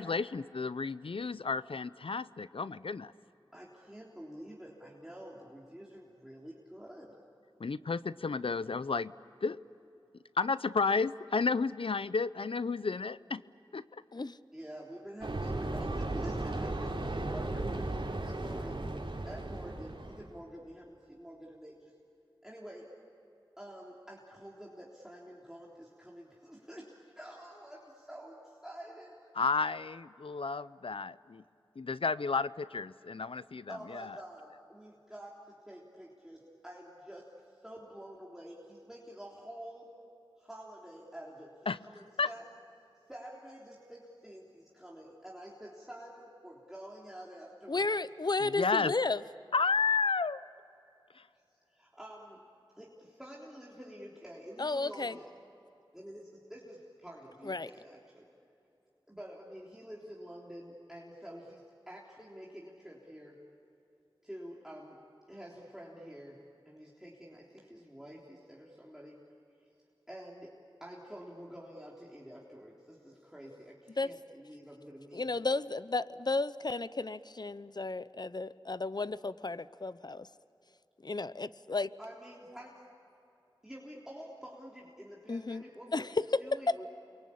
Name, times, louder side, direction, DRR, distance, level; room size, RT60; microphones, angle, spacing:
voice 1, 0.0-3.1 7.6-9.1 9.4-9.6 10.4-13.4 13.7-13.8 29.4-31.4 31.8-34.2 41.7-41.8 42.2-42.3 48.4-48.9 49.5-50.4, left 4 dB, 85° left, 16 dB, 0.6 m, -32 dB
voice 2, 3.5-7.2 14.5-18.8 19.2-21.9 22.4-22.9 23.6-29.3 33.7-37.3 37.6-39.9 40.4-42.4 43.1-47.9 51.5-52.4 52.8-55.3 55.9-58.3 59.1-63.4 64.2-65.0 65.3-69.2 70.1-75.4 82.0-82.8 83.6-86.2 86.4-86.9, equal, 5° right, -4 dB, 3.6 m, -48 dB
sound 1, 15.2-20.3, right 2 dB, 70° right, 3.5 m, -36 dB
voice 3, 47.7-49.2 54.6-55.2 57.4-57.7 74.0-74.1 75.1-80.3 81.0-81.9 85.3-85.6 85.9-86.7, left 3 dB, 50° left, 16 dB, 0.7 m, -33 dB
29.5 x 23.5 x 8.6 m, 2.9 s
wide cardioid pair, 45°, 9 cm